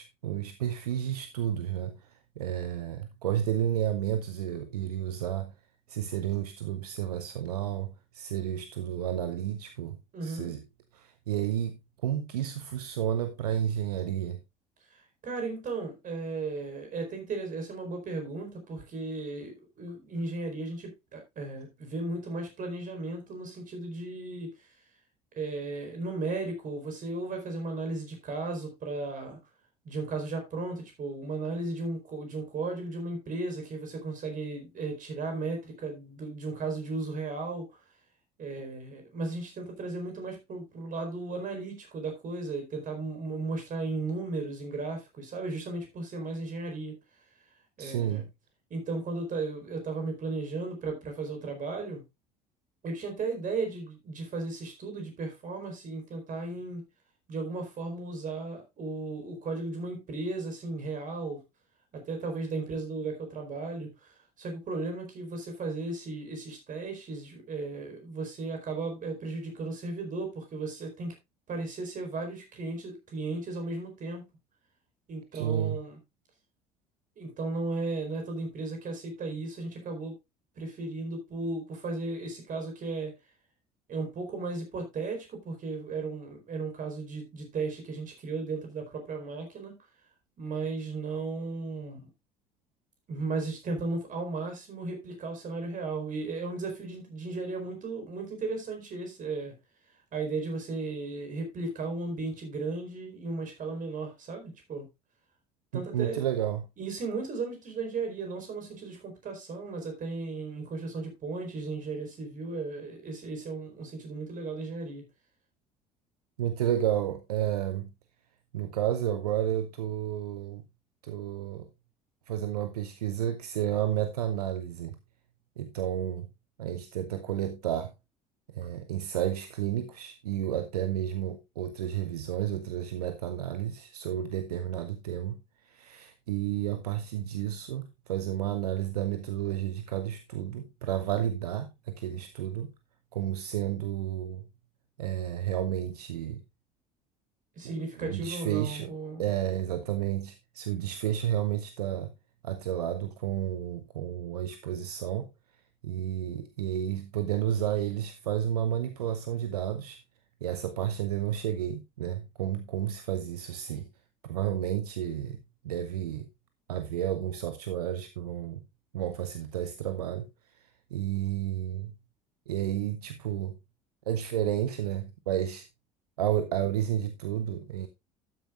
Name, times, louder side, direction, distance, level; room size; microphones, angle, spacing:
voice 1, 0.0-5.5 5.9-10.0 10.2-10.6 10.9-14.4 47.8-48.3 75.3-75.8 105.7-106.7 116.4-117.9 118.5-120.6 121.0-121.7 122.3-125.0 125.6-126.3 126.6-127.9 128.5-135.4 135.7-142.7 143.1-144.5 145.0-146.4 148.0-148.9 149.2-152.1 152.4-155.3 155.8-160.0 160.4-163.9 164.2-166.3 166.7-168.6 168.9-170.3 170.9-171.9 172.5-173.6 174.1-175.7 176.2-177.9, right 11 dB, 75° right, 0.8 m, -31 dB
voice 2, 10.1-10.5 14.9-24.8 25.4-29.4 29.8-37.8 38.4-47.0 47.8-48.2 48.7-52.0 52.8-56.8 57.3-61.4 61.9-71.1 71.5-74.3 75.1-76.0 77.2-80.2 80.6-83.1 83.9-89.8 90.4-92.1 93.1-99.6 100.1-104.9 105.7-106.2 106.8-115.1 147.6-149.3, right 3 dB, 40° right, 4.5 m, -35 dB
12.5 x 9.6 x 2.5 m
figure-of-eight pair, 60°, 20 cm